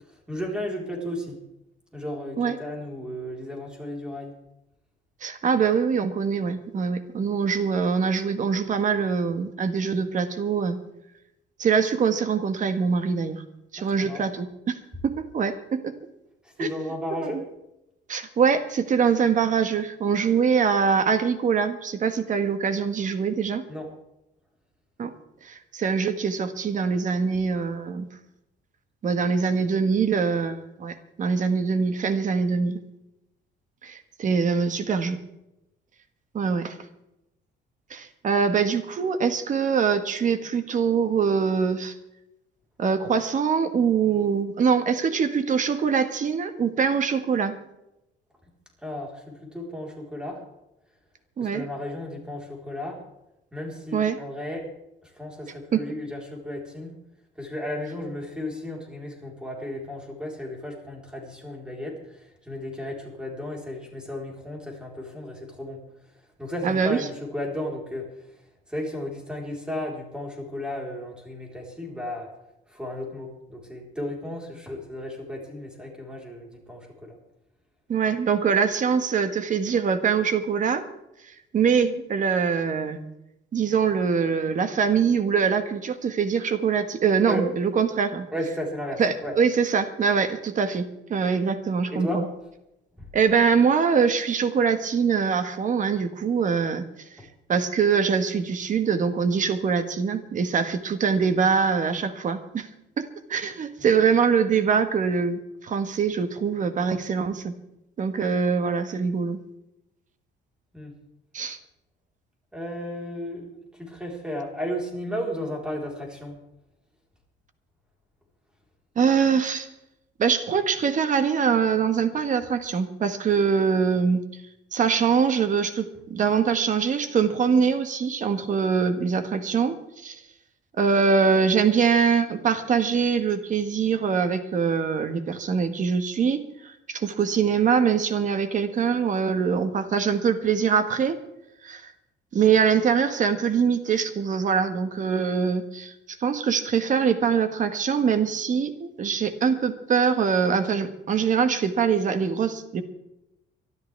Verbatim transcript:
Donc j'aime bien les jeux de plateau aussi, genre euh, Ouais. Catan ou euh, Les Aventuriers du Rail. Ah bah oui, oui, on connaît, ouais. Ouais, ouais. Nous, on joue, euh, on a joué, on joue pas mal euh, à des jeux de plateau. euh. C'est là-dessus qu'on s'est rencontrés avec mon mari d'ailleurs, Ah, sur un trop jeu de marrant. plateau. Ouais. C'était dans un barrageux? Ouais, c'était dans un barrage. On jouait à Agricola. Je sais pas si tu as eu l'occasion d'y jouer déjà. Non. Non. C'est un jeu qui est sorti dans les années, euh, bah, dans les années deux mille, euh, ouais, dans les années deux mille, fin des années deux mille. C'était un super jeu. Ouais, ouais. Euh, bah, du coup, est-ce que euh, tu es plutôt euh, euh, croissant ou... Non, est-ce que tu es plutôt chocolatine ou pain au chocolat? Alors, je suis plutôt pain au chocolat, parce que dans Ouais, ma région, on dit pain au chocolat, même si ouais, en vrai, je pense que ça serait plus logique de dire chocolatine, parce qu'à la maison, je me fais aussi, entre guillemets, ce qu'on pourrait appeler des pains au chocolat, c'est-à-dire que des fois, je prends une tradition, une baguette, je mets des carrés de chocolat dedans, et ça, je mets ça au micro-ondes, ça fait un peu fondre, et c'est trop bon. Donc ça, ça ah fait bah oui, pareil, du chocolat dedans, donc euh, c'est vrai que si on veut distinguer ça du pain au chocolat, euh, entre guillemets, classique, bah, faut un autre mot. Donc c'est théoriquement, c'est cho- ça devrait être chocolatine, mais c'est vrai que moi, je dis pain au chocolat. ouais. Donc euh, la science euh, te fait dire euh, pain au chocolat, mais le, disons le, la famille ou le- la culture te fait dire chocolatine. Euh, non, Euh, le contraire. ouais, c'est ça, c'est l'inverse, Enfin, ouais. oui, c'est ça. Ah ouais, tout à fait. Ouais, exactement, je Et comprends. toi? Eh ben moi, euh, je suis chocolatine euh, à fond, hein, du coup, euh, parce que je suis du sud, donc on dit chocolatine, et ça fait tout un débat euh, à chaque fois. C'est vraiment le débat que le français, je trouve, par excellence. Donc euh, voilà, c'est rigolo. Hmm. Euh, Tu préfères aller au cinéma ou dans un parc d'attractions? Euh, ben, je crois que je préfère aller euh, dans un parc d'attractions parce que euh, ça change, je peux davantage changer, je peux me promener aussi entre euh, les attractions. Euh, j'aime bien partager le plaisir euh, avec euh, les personnes avec qui je suis. Je trouve qu'au cinéma, même si on est avec quelqu'un, euh, le- on partage un peu le plaisir après. Mais à l'intérieur, c'est un peu limité, je trouve. Voilà. Donc, euh, je pense que je préfère les parcs d'attractions, même si j'ai un peu peur. euh, enfin, je- en général, je fais pas les, a- les grosses, les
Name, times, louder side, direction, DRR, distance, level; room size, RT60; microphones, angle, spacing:
voice 1, 0.1-1.4 1.9-4.3 13.8-14.3 16.4-17.4 23.7-23.9 48.8-50.4 51.4-53.0 53.5-54.7 55.0-57.0 57.4-65.8 66.4-68.1 68.7-72.3 72.7-77.2 87.3-87.5 88.3-89.4 91.9-92.3 93.0-93.1 97.2-97.3 103.8-103.9 110.7-111.0 112.5-113.5 113.7-116.4, left 1 dB, 5° right, -1 dB, 4.3 m, -34 dB
voice 2, 5.2-10.8 11.6-13.4 13.7-14.8 15.0-16.0 16.6-16.7 17.2-17.4 18.1-23.7 25.0-25.1 25.4-28.1 29.0-32.8 33.8-35.2 36.3-36.8 37.9-41.9 42.8-47.5 51.4-51.7 53.9-54.2 55.7-55.8 66.6-67.0 77.9-80.8 81.5-83.0 83.5-88.3 89.0-92.2 93.1-96.8 97.5-102.7 103.0-107.5 108.0-109.4 111.3-111.6 118.9-119.7 120.2-124.2 124.7-130.2 130.8-141.2 141.6-141.9 142.3-152.8, right 6 dB, 40° right, 9 dB, 1.6 m, -23 dB
24.5 x 12.0 x 3.5 m, 0.87 s
cardioid pair, 145°, 20 cm